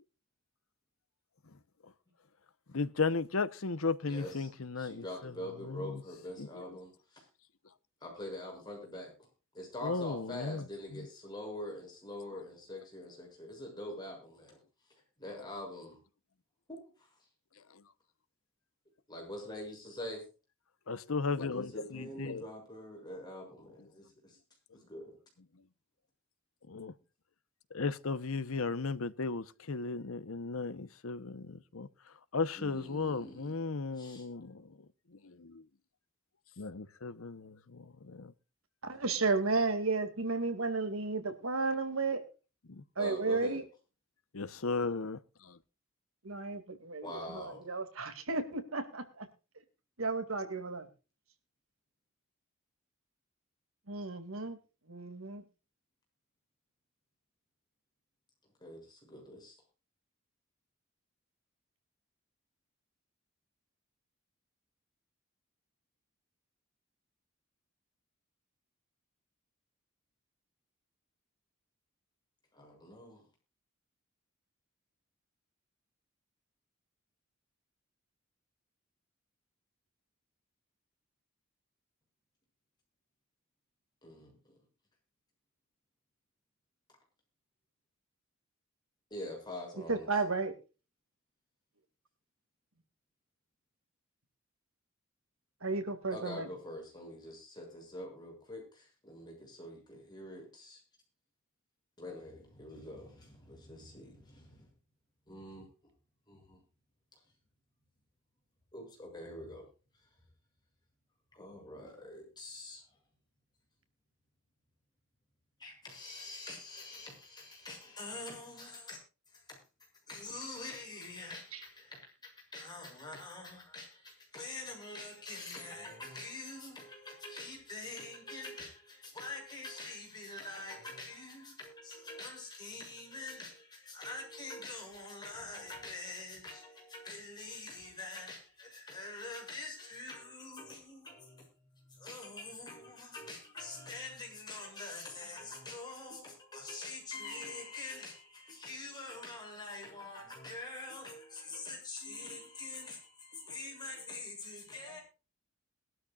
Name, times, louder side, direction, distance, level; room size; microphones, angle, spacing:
voice 1, 2.7-5.3 5.6-6.0 6.4-6.5 9.8-10.6 17.7-17.8 20.9-22.4 26.7-26.9 27.7-31.9 32.3-34.8 35.1-35.6 36.6-38.3 42.7-42.8 44.3-45.6, left 4 dB, 80° left, 0.9 m, -35 dB
voice 2, 4.0-4.5 4.8-7.3 8.0-9.1 9.5-16.0 16.7-17.1 19.1-20.3 21.5-24.4 24.7-25.2 32.6-33.6 33.9-34.3 43.0-43.6 47.0-47.7 58.6-59.6 72.5-73.3 84.0-84.6 89.1-90.1 96.1-100.8 102.0-104.7 105.3-105.7 106.3-106.6 107.1-107.2 108.7-109.7 109.9-110.1 111.3-112.9 115.6-119.0 119.3-119.6 120.1-141.5 141.7-155.0, left 2 dB, 20° left, 7.0 m, -45 dB
voice 3, 38.8-42.2 43.0-43.6 46.2-49.3 50.0-50.9 53.9-54.6 54.9-55.4 89.9-90.6 95.6-96.5 121.5-121.6, right 3 dB, 80° right, 2.4 m, -33 dB
21.5 x 12.5 x 2.4 m
head